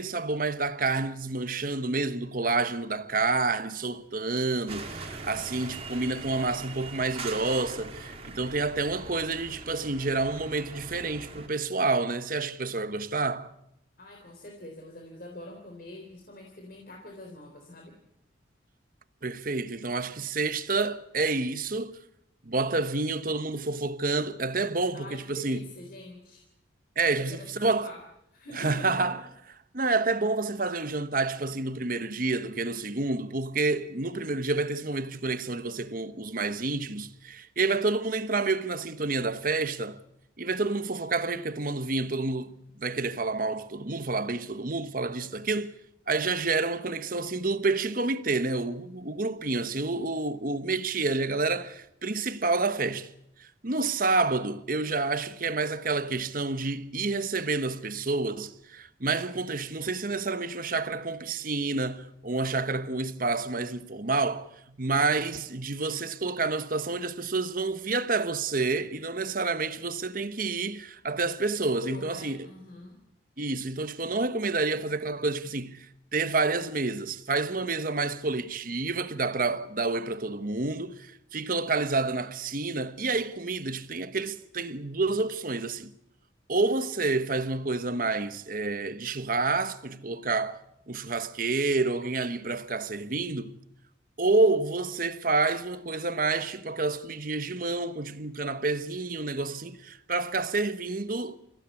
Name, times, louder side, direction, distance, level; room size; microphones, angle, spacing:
voice 1, 0.0-13.5 19.2-22.0 22.4-25.7 27.0-27.9 28.5-29.2 29.7-40.0 40.4-45.7 46.1-53.1 53.4-72.4 73.4-85.9 86.5-93.6 94.2-101.4, right 3 dB, 45° right, 1.2 m, -29 dB
sound 1, 4.7-11.5, right 3 dB, 30° right, 2.6 m, -41 dB
voice 2, 14.0-17.9 24.9-26.4 27.1-27.5 27.8-28.0 28.3-29.2 30.6-30.7 71.8-73.0, left 1 dB, 50° left, 3.7 m, -44 dB
29.0 x 16.0 x 8.5 m
head